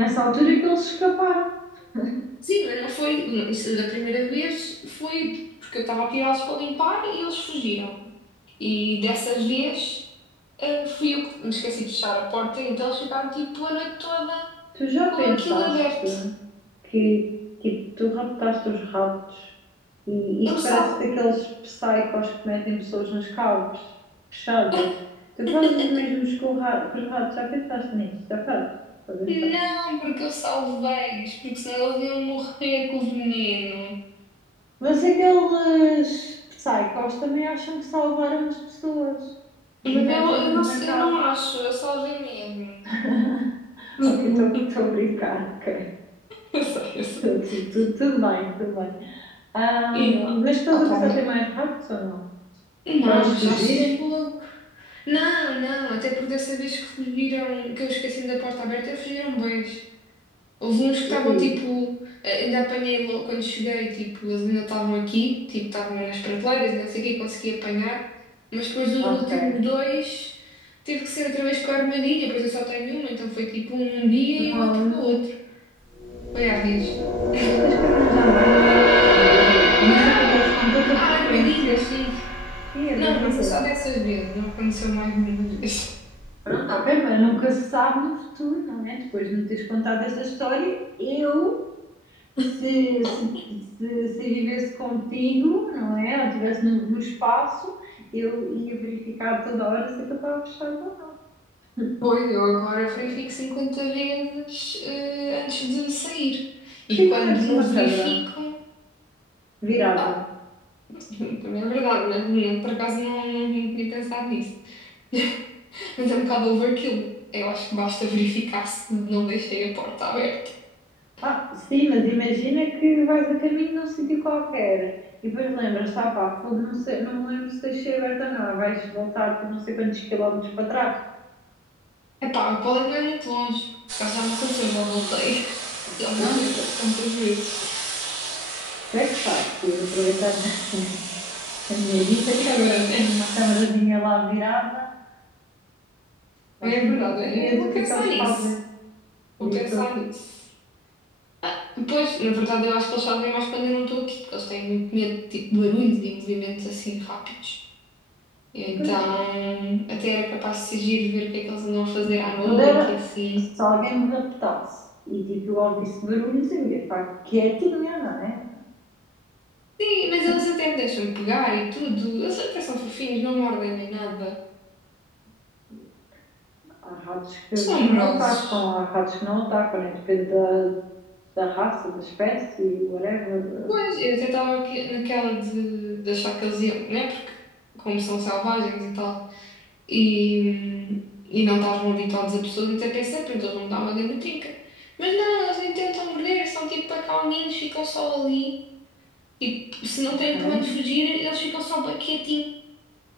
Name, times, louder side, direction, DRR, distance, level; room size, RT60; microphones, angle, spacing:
voice 1, 0.0-1.5 1.9-2.1 5.2-5.3 14.8-15.7 16.0-16.3 16.9-17.2 17.6-19.5 20.1-20.8 21.2-23.9 24.3-24.9 25.4-28.6 29.1-29.3 34.8-36.4 36.6-39.3 39.9-41.1 42.8-43.5 43.8-44.0 44.4-45.9 47.2-52.2 53.1-54.0 61.1-61.5 69.0-69.5 74.4-75.1 77.4-78.7 79.1-81.0 81.2-81.8 82.7-83.5 86.5-91.5 92.6-93.3 93.8-99.9 100.2-101.1 101.8-101.9 103.0-103.2 107.0-108.2 109.6-110.2 121.2-121.4 121.7-124.9 125.2-130.9 135.9-136.7 138.9-141.0 141.7-144.9 146.6-148.6 149.4-149.8 158.6-159.1 162.4-162.9 163.6-164.6 165.1-168.4 175.7-175.8 176.8-180.7 181.4-183.7 200.3-200.7, equal, 20° right, -5 dB, 0.7 m, -23 dB
voice 2, 2.5-5.3 5.7-7.9 8.6-10.0 10.6-14.5 15.1-16.2 20.4-20.9 24.7-24.8 25.6-25.9 29.3-33.9 39.8-42.8 44.0-44.6 46.5-47.2 47.5-47.6 49.9-50.3 50.7-51.1 52.9-59.8 60.6-68.0 68.5-75.2 76.3-77.0 77.3-77.6 79.8-80.5 80.9-82.3 83.0-85.9 92.4-92.5 93.0-93.1 102.0-108.6 110.0-110.1 110.9-115.4 115.7-117.1 117.3-120.4 121.2-121.3 132.2-133.7 134.0-135.6 136.0-138.2 142.3-143.3 146.6-148.3 149.4-150.4 151.4-157.6 158.5-163.4 169.8-174.3 177.6-178.6 183.7-187.3 187.8-189.6 189.9-191.0 191.3-198.5 199.4-199.5 199.8-202.4, left 1 dB, 25° left, -3 dB, 0.4 m, -25 dB
sound 1, 76.0-83.6 83.9-84.2 84.7-85.4 85.8-85.9, left 1 dB, 50° right, 1.2 m, -20 dB
sound 2, 133.9-143.7, right 3 dB, 70° right, 0.5 m, -31 dB
3.3 x 2.2 x 2.4 m, 0.96 s
head